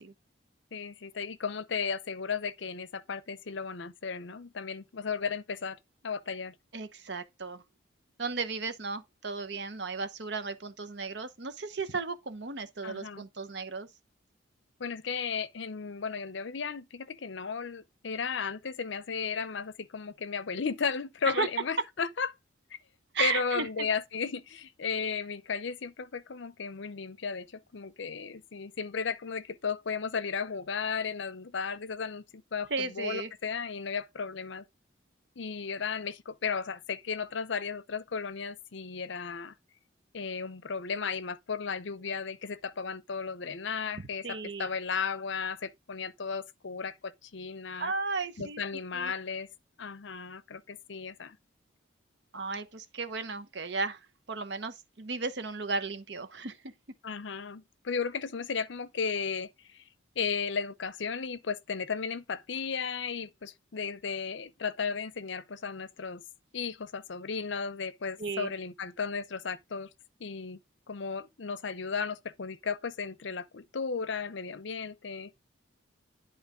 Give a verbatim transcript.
Sí. Sí, sí, está. ¿Y cómo te aseguras de que en esa parte sí lo van a hacer, no? También vas a volver a empezar a batallar. Exacto. ¿Dónde vives? No, todo bien, no hay basura, no hay puntos negros. No sé si es algo común esto de los Ajá. puntos negros. Bueno, es que en bueno, donde yo vivía, fíjate que no, l era antes, se me hace era más así como que mi abuelita el problema. Pero donde así, eh, mi calle siempre fue como que muy limpia, de hecho, como que sí, siempre era como de que todos podíamos salir a jugar en las tardes, o sea, no si fuera Sí, fútbol, lo que sí. sea, y no había problemas. Y era en México, pero, o sea, sé que en otras áreas, otras colonias sí era, eh, un problema, y más por la lluvia de que se tapaban todos los drenajes, Sí. apestaba el agua, se ponía toda oscura, cochina, Ay, los sí, sí, sí. animales. Ajá, creo que sí, o sea, Ay, pues qué bueno que ya por lo menos vives en un lugar limpio. ajá. Pues yo creo que en resumen sería como que, eh, la educación y, pues, tener también empatía y, pues, desde tratar de enseñar, pues, a nuestros hijos, a sobrinos, de, pues, Sí. sobre el impacto de nuestros actos y cómo nos ayuda o nos perjudica, pues, entre la cultura, el medio ambiente.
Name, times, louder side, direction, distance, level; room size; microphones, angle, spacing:
voice 1, 0.7-5.8 6.0-6.5 12.8-13.2 14.8-22.3 23.2-27.5 27.7-34.6 35.4-39.5 40.1-47.9 48.4-49.5 49.8-51.4 57.0-59.8 60.2-66.2 66.5-69.9 70.2-70.6 70.9-75.3, left 5 dB, 65° left, 0.6 m, -35 dB
voice 2, 6.7-7.6 8.2-13.9 21.3-21.5 23.1-23.7 32.7-33.3 44.0-44.7 47.8-48.6 48.9-49.1 52.3-54.0 54.3-56.6 68.2-68.5, right 4 dB, 60° right, 0.9 m, -35 dB
10.5 x 4.1 x 3.7 m
head